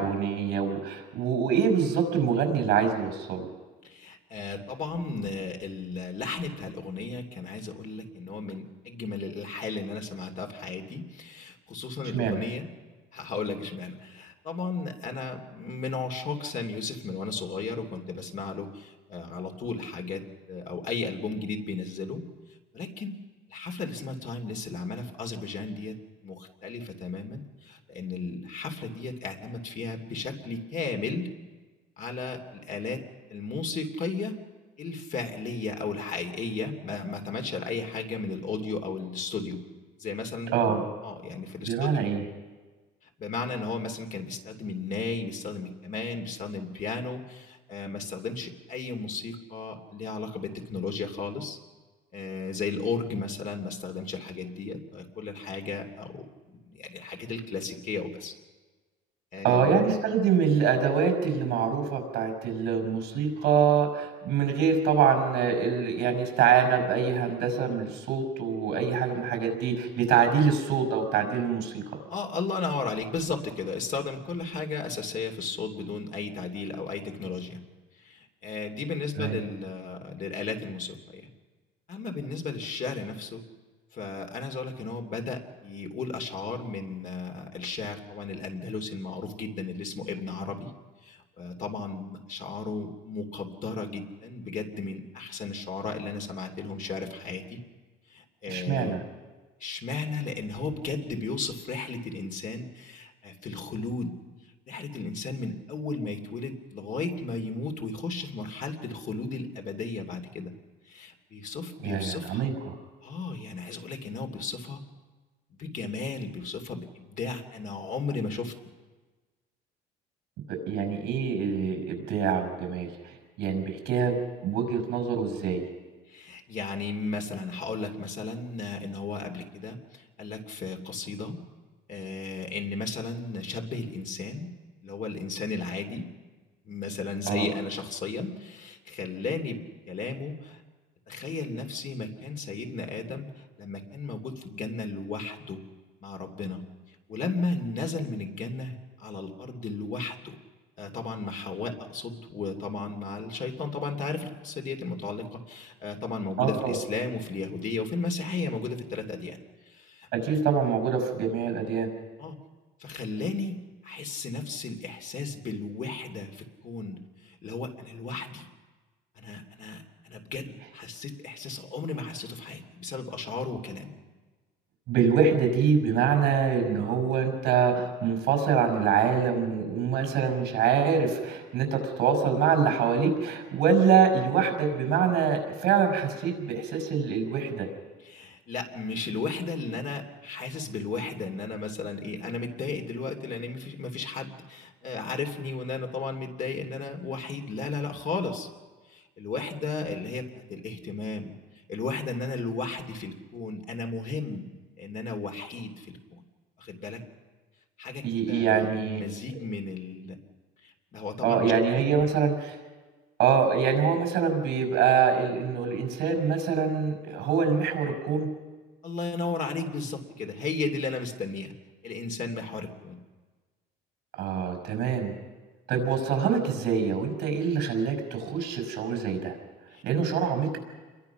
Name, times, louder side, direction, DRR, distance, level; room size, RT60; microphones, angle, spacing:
voice 1, 0.0-3.5 12.1-12.4 40.5-40.8 41.6-42.2 59.4-71.8 79.2-79.4 98.5-99.0 111.8-112.7 120.5-124.1 124.4-125.6 137.3-137.5 156.4-156.8 160.1-161.9 174.9-187.7 208.0-209.0 211.2-212.6 213.2-218.3 224.2-225.1 225.7-229.3 229.8-230.6, right 7 dB, 85° right, 6 dB, 5.6 m, -25 dB
voice 2, 3.8-12.7 13.1-22.2 22.7-23.2 23.5-26.0 26.2-31.3 32.0-33.0 33.3-34.4 34.8-39.6 40.0-40.7 41.0-42.0 43.2-51.6 52.1-58.3 59.3-59.9 72.1-77.6 78.0-81.3 81.9-83.4 83.9-90.7 91.0-97.6 98.1-99.0 99.6-104.1 104.7-110.5 110.9-112.5 113.0-114.8 115.6-118.5 126.1-131.4 131.9-134.5 134.8-136.1 136.6-140.6 141.1-145.6 146.0-146.6 147.1-150.4 150.8-159.4 159.7-160.1 162.2-162.4 162.8-163.6 163.8-168.5 169.2-173.9 188.0-198.5 198.9-201.4 201.7-204.5 204.8-206.2 206.6-207.0 207.8-210.2 210.6-211.9 218.8-221.5 221.8-223.0 229.7-229.8, left 4 dB, 50° left, 3 dB, 2.9 m, -35 dB
28.0 x 22.0 x 5.9 m, 1.3 s
cardioid pair, 110°, 17 cm